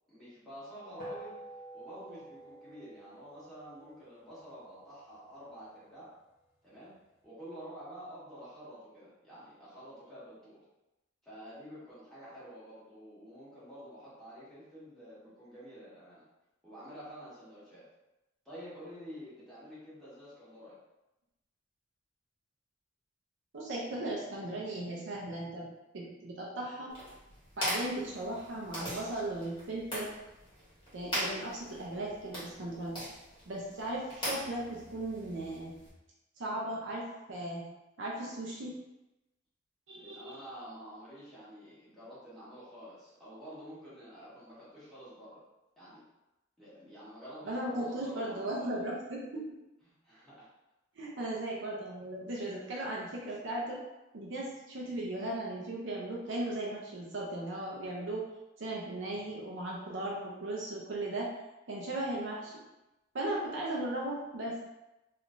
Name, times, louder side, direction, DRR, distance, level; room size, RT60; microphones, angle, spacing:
voice 1, 0.1-1.4 1.7-6.1 6.6-6.9 7.2-10.6 11.2-16.2 16.6-17.9 18.4-20.8 39.9-45.4 45.8-46.0 46.6-48.9 50.0-50.5, equal, ahead, -12 dB, 1.4 m, -49 dB
sound 1, 1.0-5.6, right 1 dB, 50° left, 1.0 m, -49 dB
voice 2, 23.5-25.7 25.9-26.9 27.6-30.1 30.9-33.0 33.5-35.7 36.4-37.7 38.0-38.8 39.9-40.4 47.4-49.4 51.0-53.8 54.1-58.2 58.6-61.3 61.7-62.6 63.1-64.6, right 1 dB, 65° right, -4 dB, 0.6 m, -37 dB
sound 2, 26.9-35.9, equal, 25° left, 1.5 m, -41 dB
3.2 x 3.0 x 2.5 m, 0.99 s
head